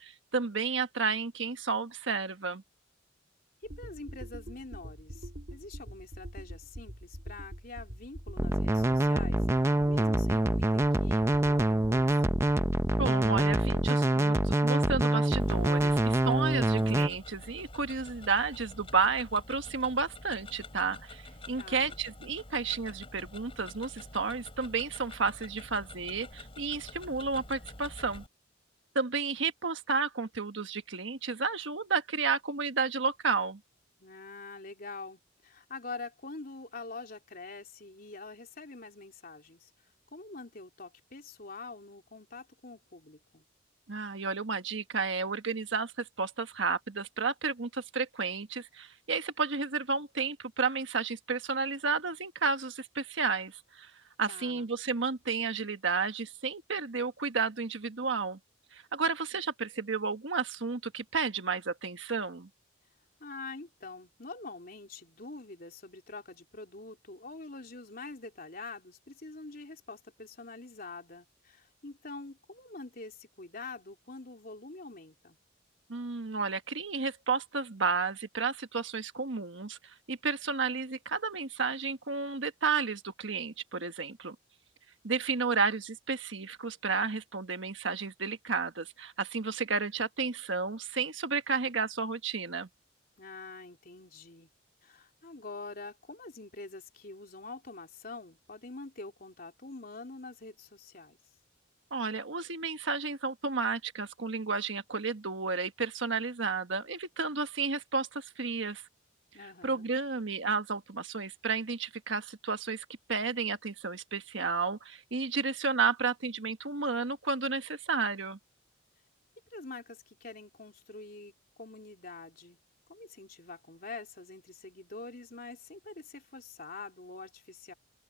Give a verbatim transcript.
também atraem quem só observa. E para as empresas menores, existe alguma estratégia simples para criar vínculo nas redes sociais, mesmo sem muita equipe ou recurso? Bom, olha, vídeos curtos mostrando bastidores, histórias de clientes e curiosidades do bairro aproximam bastante, tá? Tá. Enquetes e caixinhas de perguntas nos stories também são fáceis de fazer e estimulam a participação. Também repostar conteúdos de clientes ajuda a criar a comunidade local. Ah, legal. Agora, quando a loja cresce e ela recebe mais mensagens, como manter o toque pessoal no contato com o público? Ah, e olha, uma dica é organizar as respostas rápidas para perguntas frequentes, e aí você pode reservar um tempo para mensagens personalizadas em casos especiais. Assim, Tá. você mantém a agilidade sem perder o cuidado individual. Agora, você já percebeu algum assunto que pede mais atenção? Ah, então, normalmente dúvidas sobre troca de produto ou elogios mais detalhados precisam de resposta personalizada. Então, como manter esse cuidado quando o volume aumenta? Hum, olha, crie respostas base para situações comuns e personalize cada mensagem com detalhes do cliente, por exemplo. Defina horários específicos para responder mensagens delicadas. Assim você garante atenção sem sobrecarregar sua rotina. Ah, entendi. Agora, como as empresas que usam automação podem manter o contato humano nas redes sociais? Olha, use mensagens automáticas com linguagem acolhedora e personalizada, evitando assim respostas frias. Aham. Programe as automações para identificar situações que pedem atenção especial e direcionar para atendimento humano quando necessário. E para as marcas que querem construir comunidade, como incentivar conversas entre seguidores, mas sem parecer forçado ou artificial?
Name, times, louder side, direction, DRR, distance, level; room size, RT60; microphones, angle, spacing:
voice 1, 0.0-2.6 13.0-28.2 28.9-33.6 43.9-53.9 54.2-58.4 58.7-62.5 75.9-84.3 85.0-92.7 101.9-108.8 109.6-118.4, right 4 dB, 70° right, 1.3 m, -32 dB
voice 2, 3.6-12.2 21.5-22.0 34.0-39.7 40.1-43.4 54.3-54.7 63.2-75.4 93.2-94.5 94.8-101.2 109.3-109.9 119.5-121.3 121.6-122.6 122.9-127.7, left 3 dB, 50° left, 3.3 m, -45 dB
sound 1, 3.6-13.9, equal, 55° right, 3.1 m, -45 dB
sound 2, 8.4-17.1, right 1 dB, 15° right, 0.5 m, -26 dB
Tick-tock, 15.4-28.3, left 2 dB, 30° left, 6.9 m, -47 dB
open air
head